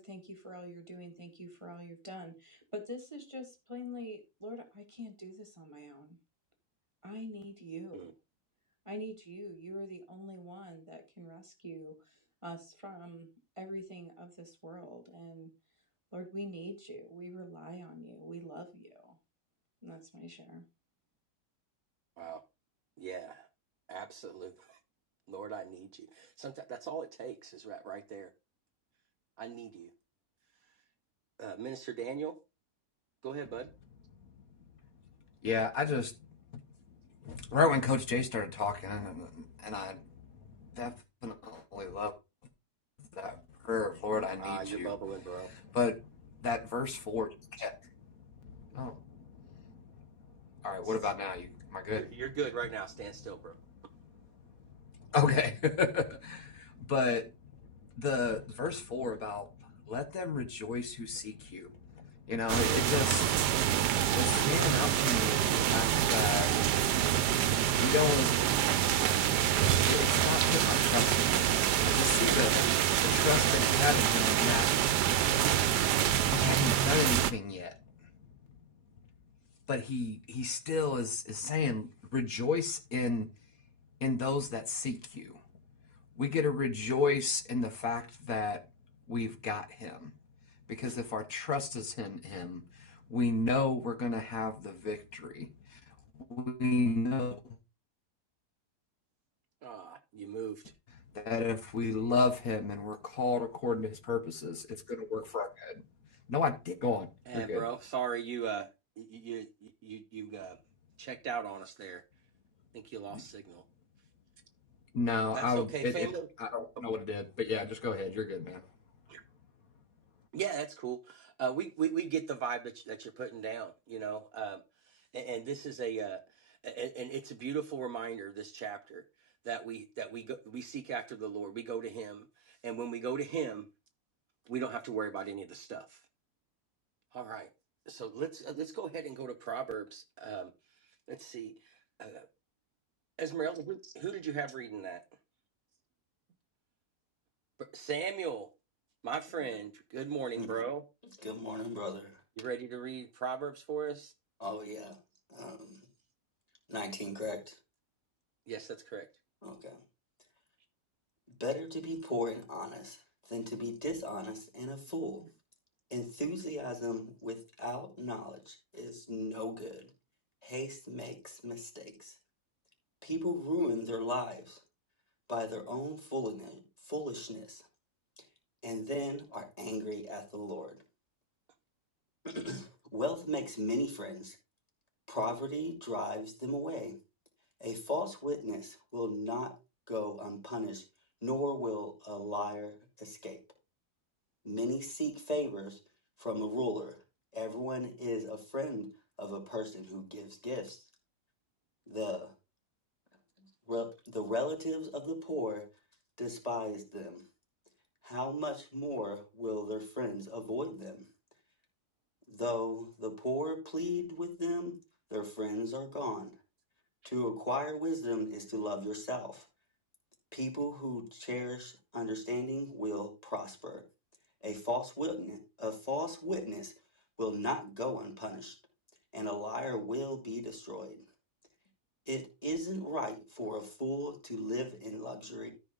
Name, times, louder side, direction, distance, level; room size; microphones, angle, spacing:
voice 1, 0.0-6.2 7.0-8.1 8.8-13.3 13.6-15.5 16.1-19.2 19.8-20.6, equal, 20° right, 1.7 m, -45 dB
voice 2, 23.0-23.5 23.9-24.8 25.3-28.3 29.4-29.9 31.4-32.3 33.2-33.7 44.4-45.5 47.6-47.7 50.9-51.0 52.0-53.5 99.6-100.7 107.3-108.7 109.0-110.6 111.0-112.0 112.7-113.6 115.3-116.3 119.1-119.2 120.3-124.6 125.1-129.0 129.4-133.7 134.5-136.0 137.1-137.5 137.9-140.5 141.1-141.5 142.0-142.3 143.2-145.0 147.7-148.5 149.0-150.8 152.4-154.1 158.5-159.1 165.2-165.3 169.4-169.5, right 7 dB, 65° right, 1.2 m, -38 dB
voice 3, 35.4-36.1 37.2-40.0 40.6-40.9 41.2-42.1 43.0-44.9 45.4-46.1 46.4-47.7 48.4-49.2 49.6-49.8 50.6-52.0 55.1-57.3 58.0-66.6 66.9-69.0 69.8-75.2 76.3-77.7 79.7-83.3 84.0-85.4 86.2-88.6 89.1-90.1 90.7-95.8 96.1-97.6 101.1-105.7 106.3-107.1 107.3-107.6 113.1-113.2 114.9-116.1 116.4-118.6, left 4 dB, 60° left, 1.6 m, -33 dB
sound 1, 62.5-77.3, right 10 dB, 85° right, 1.3 m, -27 dB
voice 4, 151.2-152.2 154.4-155.0 155.3-155.8 156.7-157.5 159.4-159.8 161.4-163.0 163.3-165.2 165.9-169.9 170.4-172.1 173.0-174.6 175.3-176.6 176.9-177.6 178.6-180.8 182.2-184.4 185.1-187.0 187.6-189.5 189.9-190.8 191.2-193.4 194.4-195.8 196.2-197.0 197.3-198.9 199.2-200.8 201.9-202.3 203.7-205.6 206.2-207.2 208.0-211.1 212.3-214.8 215.1-216.3 217.0-219.4 220.3-223.8 224.4-226.7 227.2-228.5 229.1-231.0 232.1-235.5, left 1 dB, 25° left, 2.8 m, -36 dB
13.0 x 5.4 x 3.8 m
omnidirectional pair, 1.7 m